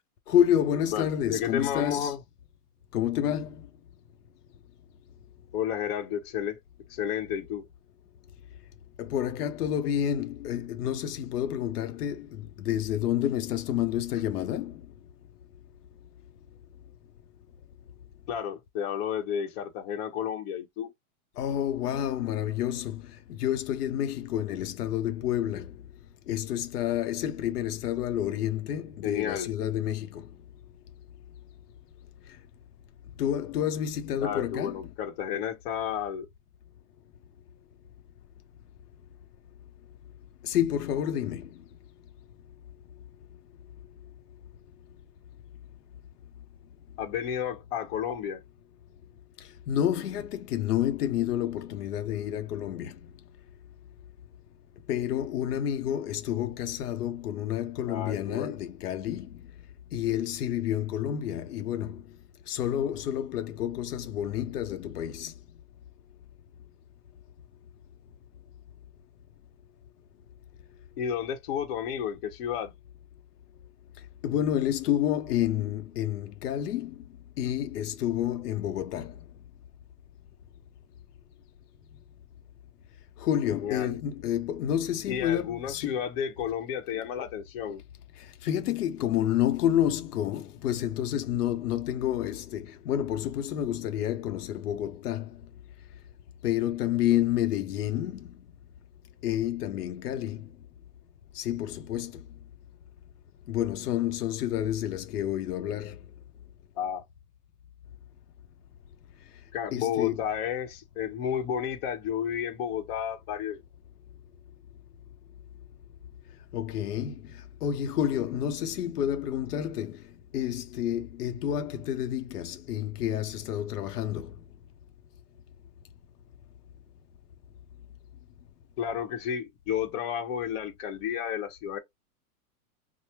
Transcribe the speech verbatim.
Julio, buenas Bueno, ¿de tardes, qué ¿cómo tema estás? vamos? ¿Cómo te va? Hola Gerardo, excelente, excelente. ¿Y tú? Por acá todo bien. Eh, no sé si puedo preguntarte desde dónde me estás tomando esta llamada. Claro, te hablo desde Cartagena, Colombia. ¿Y tú? Oh, wow, maravilloso. Yo estoy en México, en el estado de Puebla. Esto está, es el primer estado al oriente de la Genial. Ciudad de México. ¿Tú, tú has visitado por Ah, qué acá? bueno. Cartagena está, al- Sí, por favor, dime. has venido a, a Colombia. No, fíjate que no he tenido la oportunidad de ir a Colombia. Pero un amigo estuvo casado con una Ah, qué colombiana bueno. de Cali y él sí vivió en Colombia y bueno, solo, solo platicó cosas bonitas de tu país. ¿Y dónde estuvo tu amigo? ¿En qué ciudad? Bueno, él estuvo en, en Cali y estuvo en Bogotá. Julio, eh, Genial. eh, no sé si ¿Y pueda, alguna si- ciudad de Colombia te llama la atención? fíjate que como no conozco, pues entonces no, no tengo este, bueno, por supuesto me gustaría conocer Bogotá, pero también Medellín y también Cali. Sí, por supuesto. Bueno, son, son ciudades de las que he oído hablar. Ah, Ca- Este, Bogotá es, es muy bonita. Yo viví en Bogotá varios. ok. Oye, Julio, no sé si pueda preguntarte, este, eh, ¿tú a qué te dedicas? ¿En qué has estado trabajando? Claro que sí, yo trabajo en la alcaldía de la ciudad.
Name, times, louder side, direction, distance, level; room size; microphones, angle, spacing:
voice 1, 0.3-2.2 2.9-3.7 9.0-14.8 21.4-25.8 26.3-30.3 33.2-34.8 40.4-41.6 49.4-53.0 54.9-59.4 59.9-62.0 62.5-65.3 74.2-77.0 77.4-79.2 83.2-85.9 88.2-95.4 96.4-98.5 99.2-100.5 101.3-102.2 103.5-106.0 109.7-110.2 116.5-120.0 120.3-124.3, left 11 dB, 90° left, 0.7 m, -29 dB
voice 2, 0.9-2.2 5.5-6.6 6.9-7.7 18.3-20.9 29.0-29.5 34.2-36.3 47.0-48.4 57.9-58.6 71.0-72.7 83.4-84.0 85.1-87.8 106.7-107.0 109.5-113.6 128.8-131.8, left 9 dB, 40° left, 0.9 m, -32 dB
3.2 x 2.1 x 2.8 m
hypercardioid pair, 145°, 45 cm